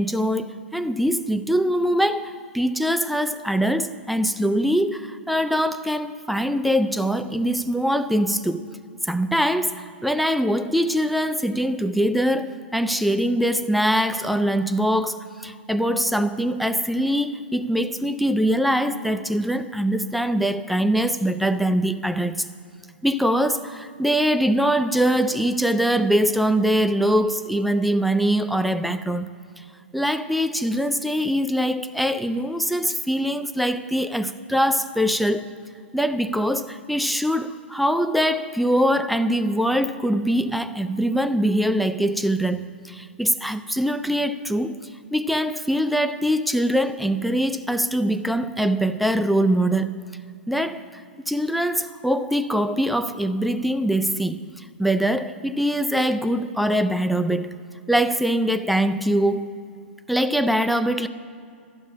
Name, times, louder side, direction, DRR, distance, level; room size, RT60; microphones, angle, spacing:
voice 1, 0.0-8.7 9.0-22.5 23.0-29.3 29.6-29.7 29.9-35.4 35.9-50.0 50.5-57.5 57.9-59.5 60.1-61.1, equal, ahead, 10 dB, 0.5 m, -23 dB
12.0 x 7.2 x 9.6 m, 2.4 s
hypercardioid pair, 110°, 6 cm